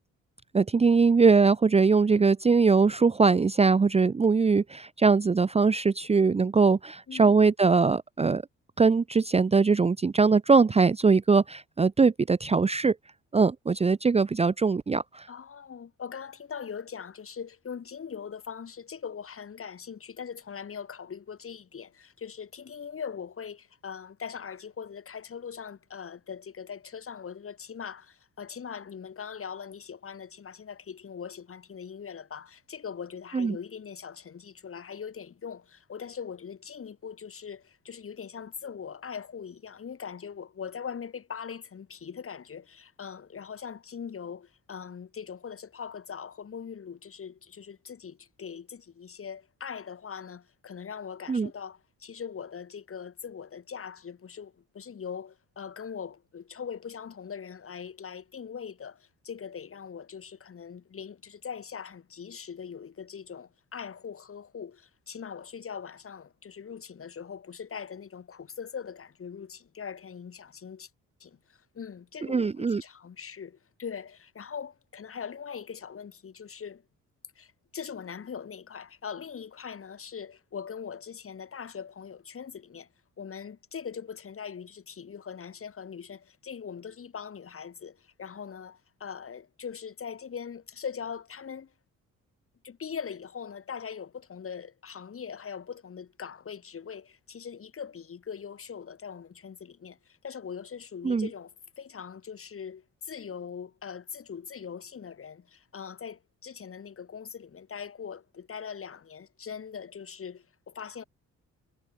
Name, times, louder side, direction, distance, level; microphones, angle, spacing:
voice 1, 0.5-8.4 8.8-12.9 13.3-15.3 33.3-33.6 51.3-51.5 72.3-72.8 101.0-101.3, right 4 dB, 20° right, 0.7 m, -22 dB
voice 2, 15.3-70.9 71.2-76.8 77.3-82.9 83.2-91.7 92.6-111.0, left 7 dB, 45° left, 6.3 m, -41 dB
cardioid pair, 90°, 30 cm